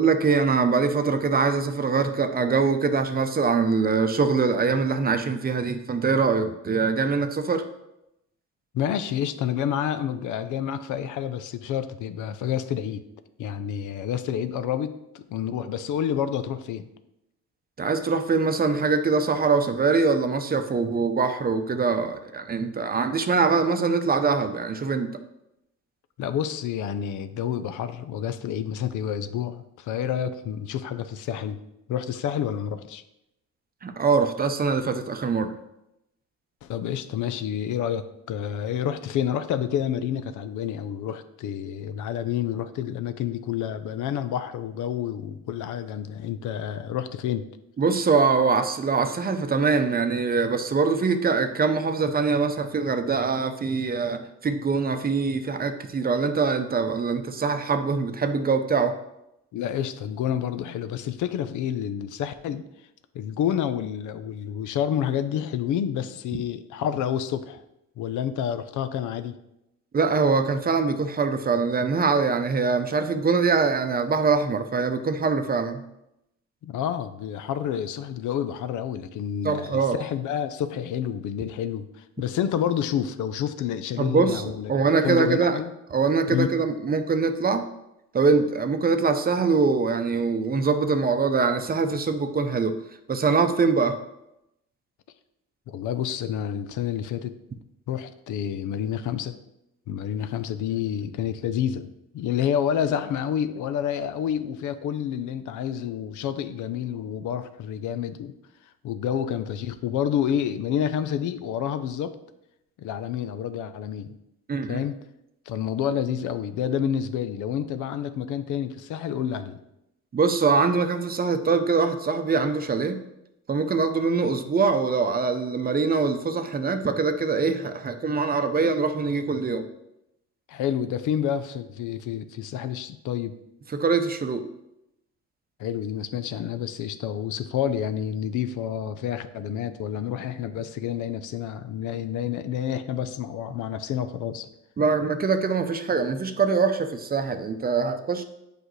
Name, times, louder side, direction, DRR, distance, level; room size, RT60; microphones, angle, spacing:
voice 1, 0.0-7.7 17.8-25.1 33.8-35.5 47.8-58.9 69.9-75.8 79.4-80.0 84.0-84.4 84.7-85.6 85.9-87.7 88.1-92.8 93.1-94.0 114.5-114.8 120.1-123.0 123.5-129.7 133.7-134.4 144.8-148.2, right 4 dB, 30° right, 8 dB, 0.6 m, -23 dB
voice 2, 8.7-13.0 13.4-16.9 26.2-31.6 31.9-33.0 36.6-47.5 59.5-62.6 63.1-67.6 68.0-69.4 76.6-84.7 85.0-85.7 86.3-86.5 95.7-97.4 97.9-99.4 99.9-101.9 102.1-108.3 108.8-112.2 112.8-114.1 114.7-114.9 115.5-119.6 130.5-133.4 135.6-144.5, left 9 dB, 80° left, 11 dB, 0.6 m, -29 dB
7.8 x 5.0 x 3.2 m, 0.85 s
cardioid pair, 90°, 30 cm